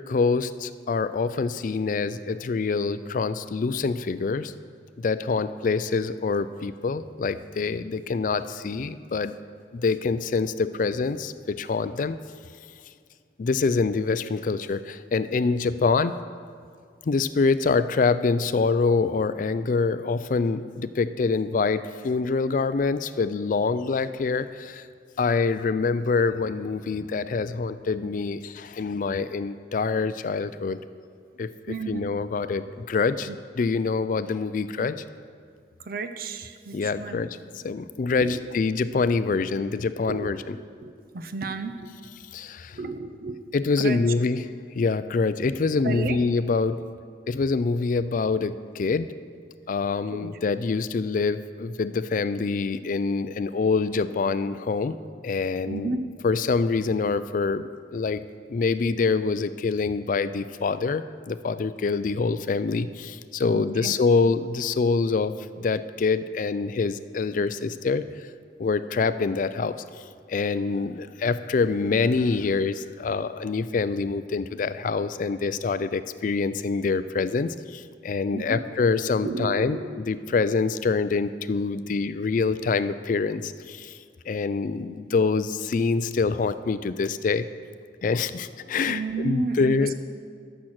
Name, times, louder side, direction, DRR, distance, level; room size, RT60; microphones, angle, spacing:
voice 1, 0.1-4.5 5.0-9.4 9.7-12.2 13.4-16.1 17.0-24.9 25.2-30.8 31.4-31.5 31.9-33.3 33.6-35.0 36.7-37.3 37.6-40.4 42.3-42.8 43.5-44.4 44.7-46.8 47.3-49.1 49.7-55.0 55.2-55.9 56.2-58.2 58.5-68.0 68.6-69.8 70.3-79.8 80.1-84.0 84.3-87.5 88.0-89.9, left 4 dB, 45° left, 13 dB, 0.4 m, -25 dB
voice 2, 31.7-32.1 33.3-33.4 35.8-37.2 38.2-38.4 38.8-38.9 40.1-40.4 40.8-42.1 42.7-43.4 43.8-44.1 45.8-46.2 50.2-50.3 55.7-56.1 63.5-63.9 78.3-78.6 79.2-80.3 88.9-89.9, right 3 dB, 50° right, 10 dB, 0.6 m, -33 dB
12.5 x 6.0 x 6.4 m, 2.2 s
head